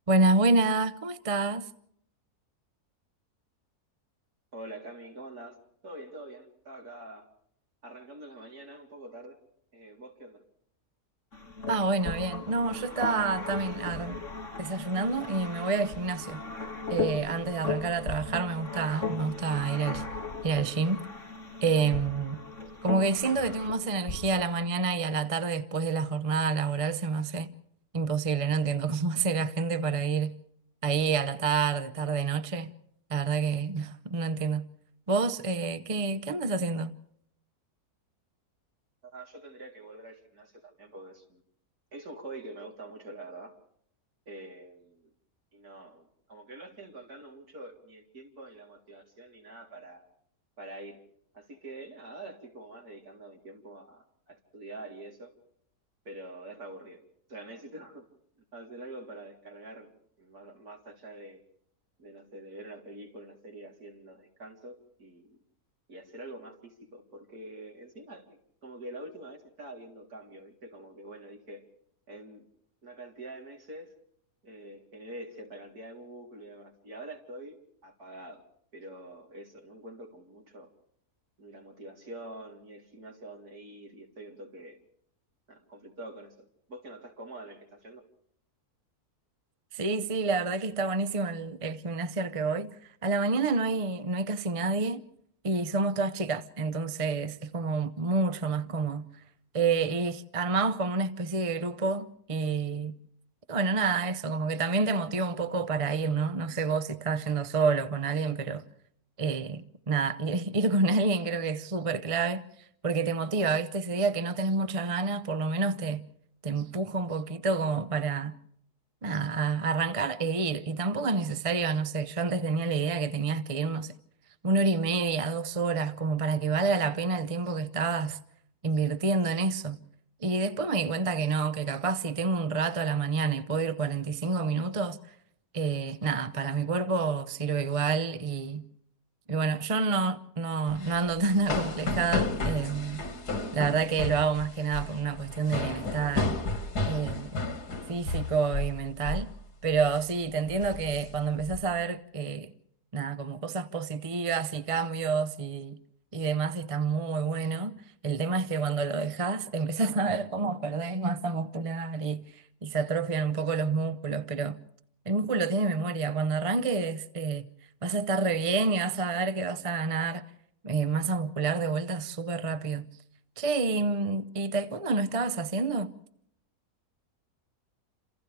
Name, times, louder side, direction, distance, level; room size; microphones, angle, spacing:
voice 1, 0.1-1.7 11.7-14.2 14.6-16.4 16.9-20.0 20.4-21.1 21.6-22.4 22.8-27.5 27.9-30.4 30.8-32.7 33.1-34.7 35.1-37.0 89.7-95.0 95.4-99.1 99.5-102.9 103.5-108.7 109.2-112.4 112.8-116.0 116.4-118.3 119.0-123.9 124.4-128.2 128.6-129.8 130.2-135.0 135.5-138.7 139.3-143.0 143.5-146.4 146.9-147.4 147.9-149.3 149.6-152.5 152.9-155.8 156.1-164.6 165.1-167.5 167.8-170.3 170.6-172.9 173.4-175.9, right 4 dB, 30° right, 0.7 m, -28 dB
voice 2, 4.5-5.6 5.8-7.3 7.8-9.4 9.7-10.4 39.1-41.4 41.9-43.6 44.3-45.1 45.5-50.0 50.6-51.0 51.3-55.3 56.1-57.0 57.3-58.1 58.5-59.9 60.2-61.4 62.0-65.4 65.9-71.6 72.1-72.5 72.8-73.9 74.4-78.4 78.7-80.7 81.4-84.8 85.5-88.0, right 2 dB, 70° right, 4.1 m, -45 dB
sound 1, 11.3-24.7, left 4 dB, 50° left, 3.6 m, -37 dB
sound 2, 140.7-148.8 149.0-149.3 149.7-150.0 150.5-151.6, left 3 dB, 85° left, 2.7 m, -32 dB
29.5 x 27.5 x 3.4 m
omnidirectional pair, 1.6 m